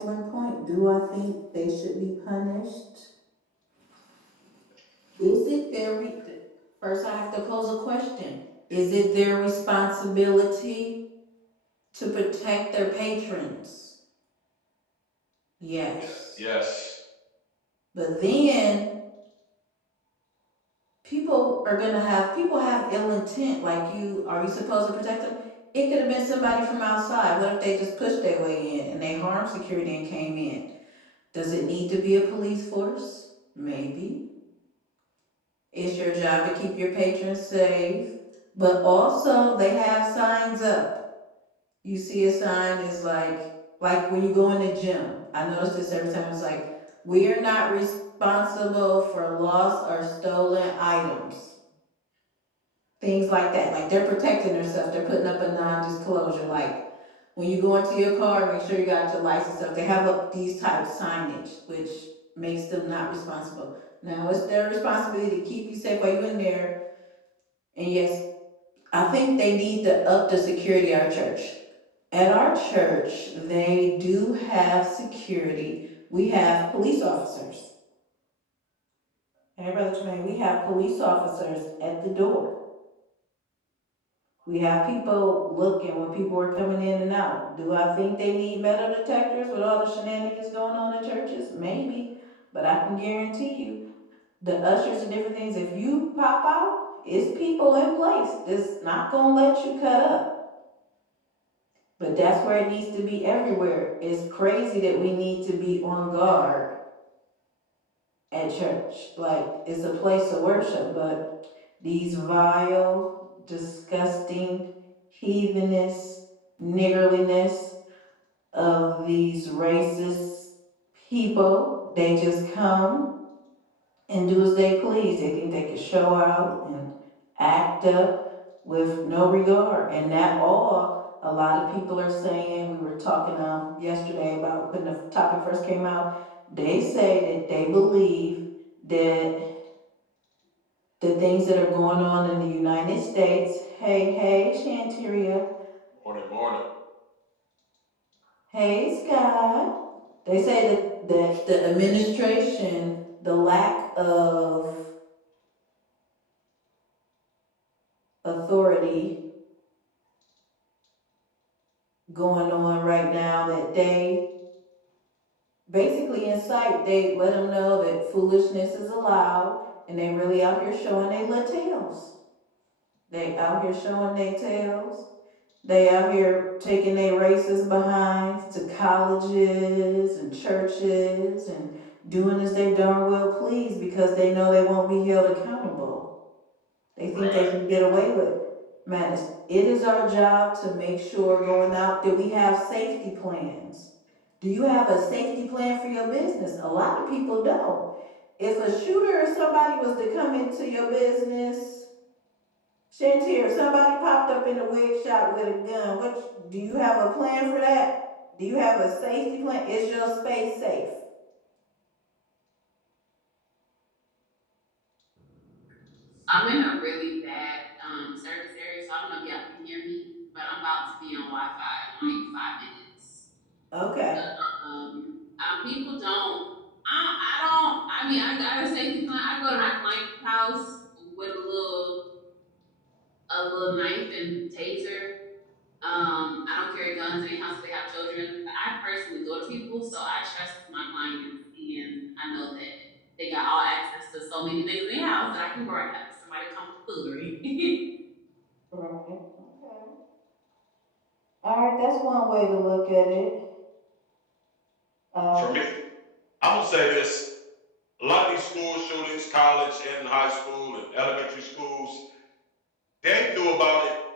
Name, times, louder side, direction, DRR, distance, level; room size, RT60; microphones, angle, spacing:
voice 1, 0.0-2.8 5.2-6.3 6.8-8.3 8.7-10.9 11.9-13.9 15.6-16.4 17.9-18.9 21.0-25.3 25.7-30.6 31.3-33.2 33.6-34.2 35.7-38.0 38.5-40.9 41.8-43.3 43.8-46.6 47.0-47.9 48.2-51.5 53.0-56.7 57.4-62.0 62.4-63.7 64.0-66.7 67.8-68.2 68.9-71.5 72.1-75.7 76.1-77.6 79.6-82.5 84.5-92.1 92.5-93.7 94.4-96.8 97.0-100.2 102.0-106.6 108.3-111.2 111.8-113.1 113.5-114.6 115.2-116.1 116.6-117.6 118.5-120.2 121.1-123.0 124.1-126.8 127.4-128.1 128.6-130.9 131.2-136.1 136.5-138.4 138.8-139.5 141.0-145.4 148.5-149.7 150.2-152.9 153.2-154.7 158.2-159.1 162.1-164.2 165.7-169.5 169.9-171.9 173.1-174.9 175.6-181.7 182.0-186.0 187.0-188.3 188.9-189.2 189.5-193.8 194.4-197.8 198.4-201.7 202.9-206.1 206.4-207.9 208.4-210.8 223.7-224.2 229.5-229.7 248.7-249.1 249.6-249.9 251.4-253.3 255.1-255.5, right 1 dB, 45° right, -6 dB, 1.1 m, -23 dB
voice 2, 16.0-17.0 146.0-146.6 187.1-187.5 255.4-255.6 256.4-257.2 258.0-262.0 263.0-263.9, left 1 dB, 40° left, -2 dB, 0.6 m, -25 dB
voice 3, 216.3-220.1 220.3-222.8 224.1-225.1 225.4-226.4 226.8-230.5 231.0-231.9 233.3-235.1 235.8-242.7 243.2-246.0 246.3-247.3 247.6-247.7, right 1 dB, 25° right, -9 dB, 0.6 m, -29 dB
3.8 x 2.3 x 2.4 m, 0.94 s
head